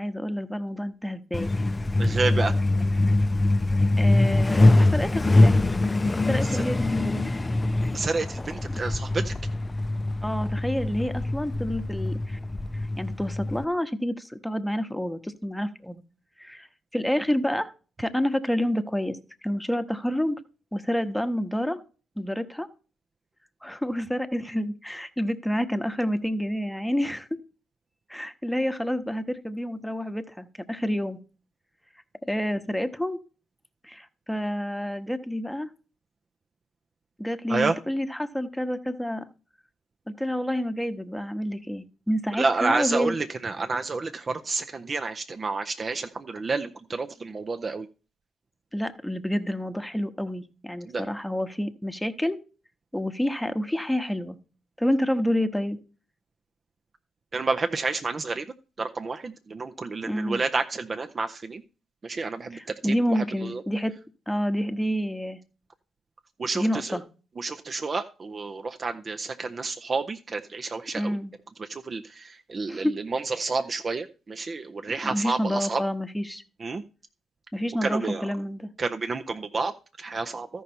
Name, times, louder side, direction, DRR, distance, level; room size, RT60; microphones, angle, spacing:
voice 1, 0.0-1.5 4.0-5.6 6.3-7.4 10.2-12.4 12.7-16.0 16.4-16.7 16.9-17.7 18.0-20.4 20.7-21.8 22.2-22.7 23.6-27.3 28.1-31.2 32.2-33.2 33.8-35.7 37.2-39.2 40.2-43.1 48.7-52.4 52.9-54.4 54.8-55.8 60.1-60.4 62.5-63.9 64.3-65.4 66.5-67.0 70.9-71.3 72.7-72.9 75.0-76.4 77.5-78.7, equal, 5° left, 9 dB, 0.9 m, -28 dB
Truck, 1.3-13.6, left 2 dB, 25° left, 0.4 m, -23 dB
voice 2, 2.0-2.5 6.5-6.6 7.9-9.3 37.5-37.7 42.4-47.9 50.9-51.0 57.3-58.4 58.8-61.6 62.0-63.6 66.4-67.0 67.4-71.2 71.6-75.8 76.6-76.8 77.8-78.2 78.8-80.6, right 3 dB, 40° right, 7 dB, 0.5 m, -30 dB
13.5 x 5.4 x 4.3 m, 0.36 s
supercardioid pair, 50°, 0 cm